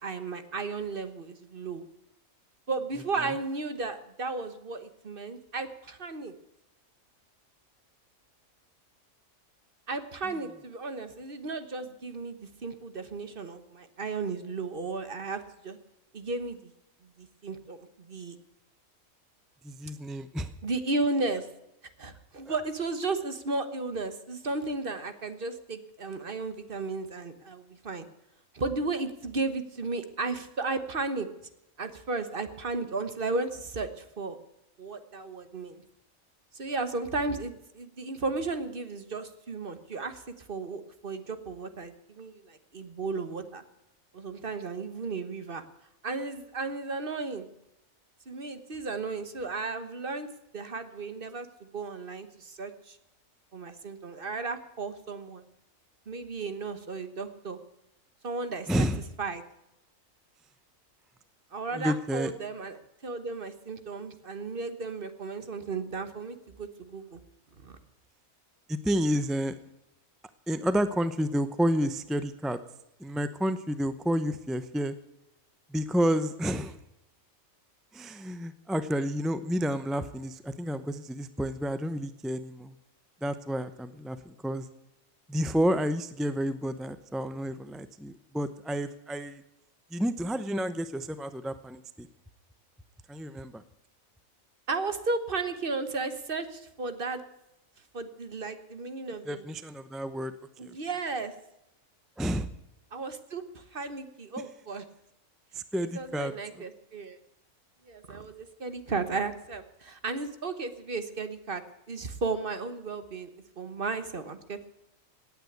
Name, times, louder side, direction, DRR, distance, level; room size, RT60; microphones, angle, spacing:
voice 1, 0.0-1.8 2.7-6.3 9.9-15.8 16.1-16.7 17.2-18.3 20.6-21.5 22.0-28.1 28.5-31.3 31.8-34.4 34.8-35.8 36.5-43.6 44.1-45.6 46.0-47.5 48.3-50.3 50.5-51.5 51.7-53.0 53.5-55.4 56.1-57.6 58.2-59.4 61.5-67.2 67.6-67.7 76.0-76.3 94.7-97.2 97.9-99.5 100.6-101.3 102.9-104.8 105.9-107.2 107.9-111.6 111.9-113.3 113.6-114.7, right 3 dB, 40° right, 10 dB, 1.3 m, -34 dB
voice 2, 2.9-3.3 10.2-10.4 19.6-20.5 22.5-22.6 58.7-59.0 61.7-62.3 68.7-69.6 70.5-72.6 73.0-74.9 75.7-76.8 77.9-82.7 83.2-84.7 85.3-89.4 89.9-92.1 93.1-93.6 99.2-100.3 100.6-100.8 102.2-102.5 105.5-106.6, equal, ahead, 12 dB, 0.5 m, -30 dB
17.5 x 9.4 x 8.0 m, 0.85 s
omnidirectional pair, 1.4 m